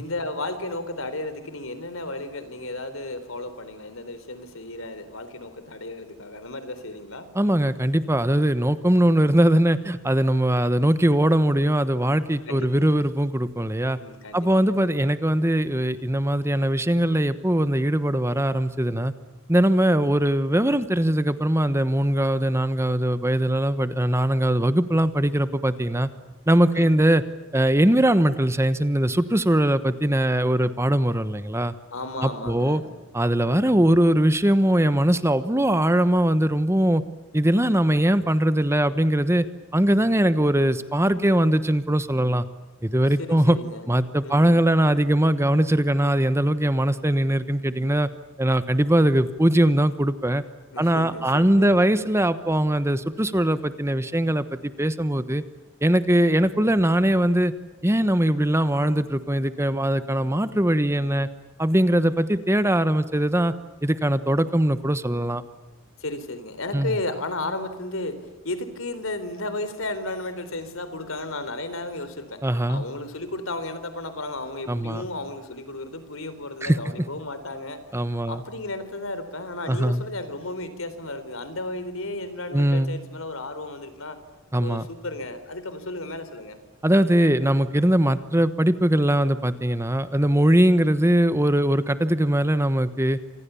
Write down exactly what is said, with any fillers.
இந்த வாழ்க்கை நோக்கத்தை அடையிறதுக்கு நீங்கள் என்னென்ன வழிகள் நீங்கள் ஏதாவது ஃபாலோ பண்ணீங்களா? எந்தெந்த விஷயத்தை செய்கிறேன் வாழ்க்கை நோக்கத்தை அடையிறதுக்காக அந்த மாதிரி தான் செய்வீங்களா? ஆமாங்க. கண்டிப்பா. அதாவது நோக்கம்னு ஒண்ணு இருந்தா தானே, அத நம்ம அத நோக்கி ஓட முடியும். அது வாழ்க்கைக்கு ஒரு கண்டிப்பா. விறுவிறுப்பும் குடுக்கும் இல்லையா? ம். அப்போ கண்டிப்பா. வந்து பாத்தி எனக்கு வந்து அ இந்த மாதிரியான விஷயங்கள்ல எப்போ அந்த ஈடுபாடு வர ஆரம்பிச்சதுன்னா, இந்த நம்ம ஒரு விவரம் தெரிஞ்சதுக்கு அப்புறமா அந்த மூன்றாவது, நான்காவது வயதுலலாம் படி நான்காவது வகுப்புலாம் படிக்கிறப்போ பார்த்தீங்கன்னா, நமக்கு இந்த அ என்விரான்மென்டல் சயன்ஸ்ன்னு இந்த சுற்றுச்சூழல பத்தின ஒரு பாடம் வரும் இல்லைங்களா? ஆமா, அப்போ ஆமாங்க. அதுல வர ஒரு ஒரு விஷயமும் என் மனசுல அவ்ளோ ஆழமா வந்து ரொம்பவும் இதெல்லாம் நம்ம ஏன் பண்றதில்ல? அப்படிங்கிறது அங்க தாங்க எனக்கு ஒரு ஸ்பார்க்கே வந்துச்சுன்னு கூட சொல்லலாம். சரி, இதுவரைக்கும் சரிங்க. மத்த ம். பாடங்கள நான் அதிகமா கவனிச்சிருக்கேன்னா, அது எந்த அளவுக்கு என் மனசுல நின்னுருக்குன்னு கேட்டீங்கன்னா, நான் கண்டிப்பா அதுக்கு பூஜ்ஜியம் தான் குடுப்பேன். ஆனா, அந்த சரிங்க. வயசுல அப்போ அவங்க அந்த சுற்றுச்சூழல பத்தின விஷயங்கள பத்தி பேசும்போது, எனக்கு எனக்குள்ள நானே வந்து, "ஏன் நம்ம இப்படிலாம் வாழ்ந்துட்டு இருக்கோம்? இதுக்கு அதுக்கான மாற்று வழி என்ன?" அப்படிங்கிறத பத்தி தேட ஆரம்பிச்சது தான் இதுக்கான தொடக்கம்னு கூட சொல்லலாம். சரி, சரிங்க. எனக்கு ம். ஆனா ஆரம்பத்துலருந்து எதுக்கு இந்த இந்த வயசுல என்வைரன்மென்டல் சயன்ஸ் தான் குடுக்குறாங்கன்னு நான் நெறைய நேரம் யோசிச்சிருப்பேன். ஆஹா. அவங்களுக்கு சொல்லிக் குடுத்து அவங்க என்னத்த பண்ண போறாங்க? அவங்க ஆமா. எப்படியும் அவங்களுக்கு சொல்லிக் குடுக்குறது புரிய போறதில்ல, கவனிக்கவும் மாட்டாங்க. ஆமா. அப்படிங்கிற இடத்துல தான் இருப்பேன். ஆனா ஆஹா. நீங்க சொல்றது எனக்கு ரொம்பவுமே வித்தியாசமா இருக்கு. அந்த வயதிலேயே என்வைரன்மென்டல் ம். சயன்ஸ் மேல ஒரு ஆர்வம் வந்திருக்குன்னா, ஓ ஆமா. சூப்பர்ங்க. அதுக்கப்புறம் சொல்லுங்க, மேல சொல்லுங்க. அதாவது நமக்கு இருந்த மற்ற படிப்புகள்லாம் வந்து பார்த்தீங்கன்னா, அந்த மொழிங்கிறது ஒரு ஒரு கட்டத்துக்கு மேல நமக்கு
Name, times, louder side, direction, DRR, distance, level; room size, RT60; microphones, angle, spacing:
voice 1, 0.0-7.3 12.5-12.9 14.0-14.9 26.7-26.9 31.9-32.9 33.4-33.7 43.2-43.9 44.2-44.6 50.7-51.9 66.0-72.4 72.7-77.8 78.3-84.2 84.6-86.6, left 2 dB, 80° left, 11 dB, 4.0 m, -34 dB
voice 2, 7.3-14.0 14.3-19.1 19.5-26.1 26.5-27.2 27.5-31.7 32.2-32.8 33.1-37.0 37.3-39.4 39.7-42.5 42.8-43.6 43.9-48.1 48.4-50.4 50.8-55.4 55.8-57.5 57.8-61.3 61.6-63.5 63.8-65.4 66.7-66.9 72.4-72.8 74.7-75.1 76.6-76.8 77.9-78.4 79.7-80.0 82.5-83.0 84.5-84.8 86.8-93.2, right 1 dB, 15° right, 12 dB, 1.1 m, -21 dB
30.0 x 27.5 x 7.1 m, 1.1 s
head